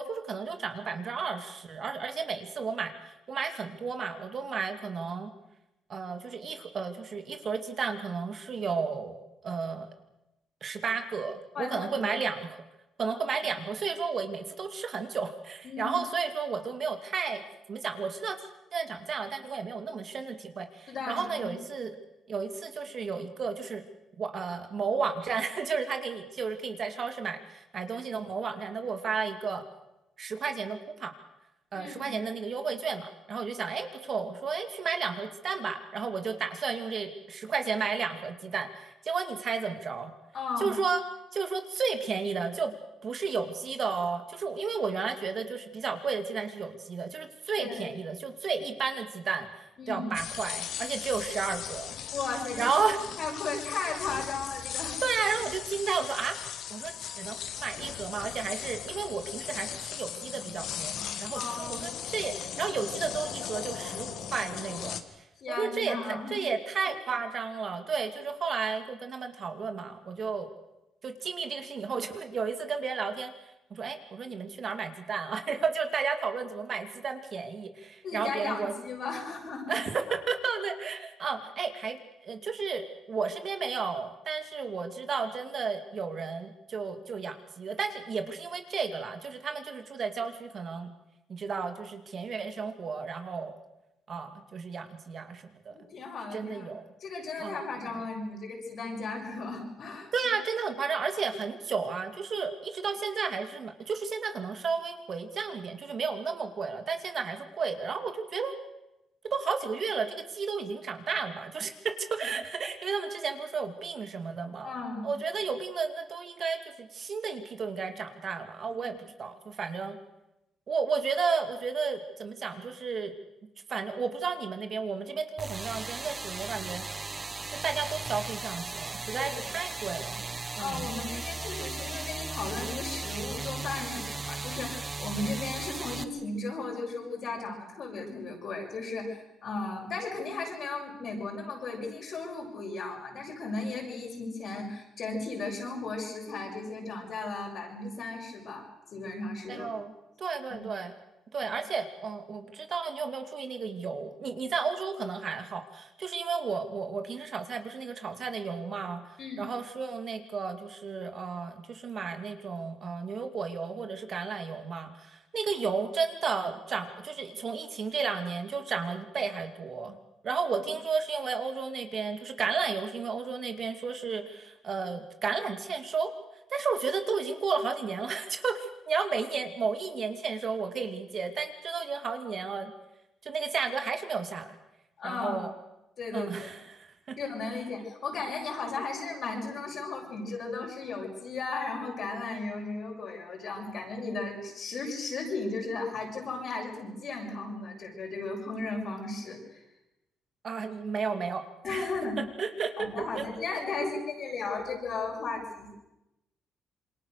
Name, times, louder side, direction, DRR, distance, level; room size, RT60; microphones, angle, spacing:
voice 1, 0.0-2.9 3.3-5.3 5.9-9.1 9.4-9.9 10.6-12.6 13.0-18.4 18.7-21.9 22.3-23.8 24.2-29.6 30.2-31.1 31.7-40.1 40.6-41.0 41.3-42.7 43.0-51.9 52.6-53.0 55.0-56.4 56.7-65.0 65.5-70.5 71.0-73.3 73.7-78.7 79.7-82.0 82.2-90.9 91.3-93.6 94.1-95.7 96.3-96.8 97.4-97.6 100.1-108.5 109.3-111.7 112.1-114.7 115.0-118.9 119.2-120.0 120.7-123.1 123.7-126.8 127.6-130.2 130.6-130.9 149.5-149.9 150.2-150.9 151.3-159.0 159.4-170.0 170.2-176.1 176.5-182.7 183.2-184.5 185.0-185.5 186.1-186.6 187.1-187.2 200.4-201.4 201.7-201.8 202.4-202.7 203.2-203.3, right 5 dB, 50° right, 6 dB, 2.5 m, -33 dB
voice 2, 11.5-12.2 15.6-16.0 20.9-21.5 31.7-32.1 40.3-40.7 47.6-47.9 49.8-50.1 52.1-52.7 53.2-55.0 61.3-61.9 65.4-66.4 78.0-79.7 95.7-96.7 97.0-100.1 114.6-115.1 118.7-118.8 129.1-129.5 130.6-148.7 148.9-149.7 150.5-150.7 159.2-159.4 185.0-185.4 186.0-186.5 187.2-199.6 201.6-202.2 202.8-205.8, left 3 dB, 60° left, 1 dB, 6.9 m, -36 dB
sound 1, 50.1-65.0, left 9 dB, 75° left, 1.5 m, -38 dB
sound 2, 125.4-136.0, right 3 dB, 30° right, 1.3 m, -37 dB
27.5 x 22.5 x 6.6 m, 0.93 s
cardioid pair, 90°, 0 cm